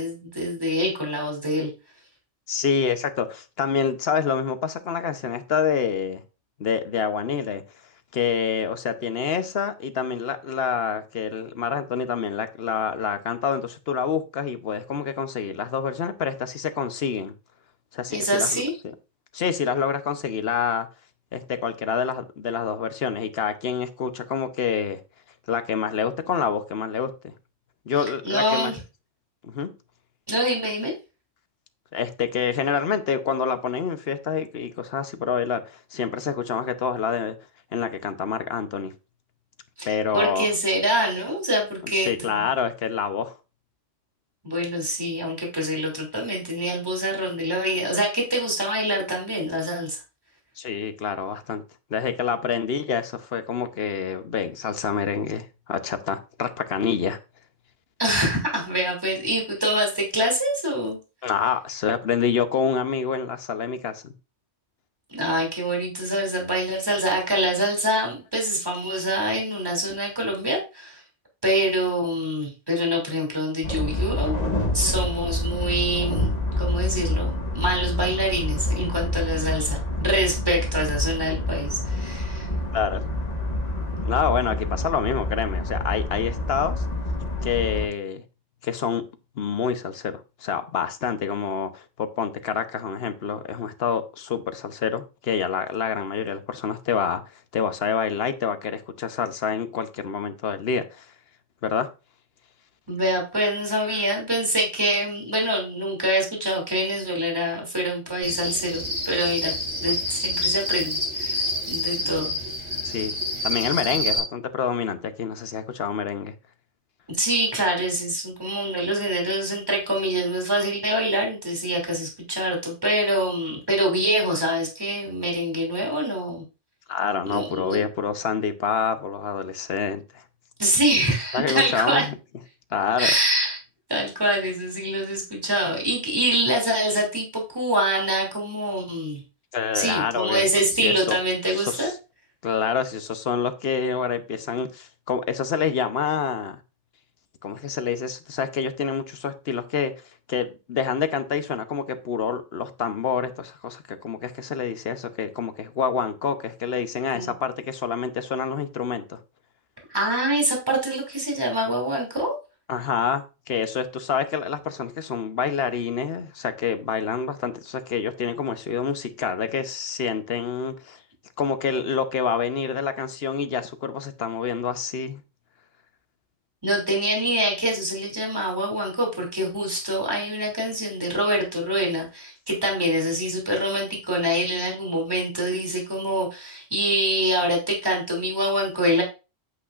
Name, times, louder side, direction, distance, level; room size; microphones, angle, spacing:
voice 1, 0.0-1.7 18.1-18.7 28.2-28.8 30.3-30.9 40.1-42.4 44.4-50.0 58.0-61.0 65.1-71.0 71.4-74.3 74.7-76.3 76.6-82.5 102.9-109.5 109.8-112.3 117.1-126.4 127.3-127.8 130.6-132.1 133.0-133.6 133.9-139.2 139.7-141.9 157.1-157.3 159.9-162.4 176.6-189.0, equal, 20° right, 2.8 m, -25 dB
voice 2, 2.5-6.2 6.6-7.6 8.1-17.3 17.9-18.6 19.3-20.9 21.3-25.0 25.5-27.3 27.9-28.7 29.4-29.7 31.9-37.4 37.7-38.9 39.9-40.5 42.0-43.4 50.6-51.6 51.9-57.2 61.2-64.1 82.7-83.0 84.0-86.8 87.4-88.2 88.6-89.0 89.4-97.2 97.5-101.1 101.6-101.9 112.8-113.1 113.4-116.3 126.9-130.2 131.3-132.1 132.7-133.1 139.5-140.5 140.8-141.2 141.5-141.9 142.4-146.6 147.4-149.9 150.3-159.2 162.7-171.0 171.4-175.2, left 7 dB, 55° left, 1.0 m, -27 dB
sound 1, 73.6-87.9, left 1 dB, 35° left, 1.3 m, -27 dB
Cricket, 108.2-114.2, left 1 dB, 85° right, 5.6 m, -27 dB
8.4 x 8.2 x 2.5 m
omnidirectional pair, 1.3 m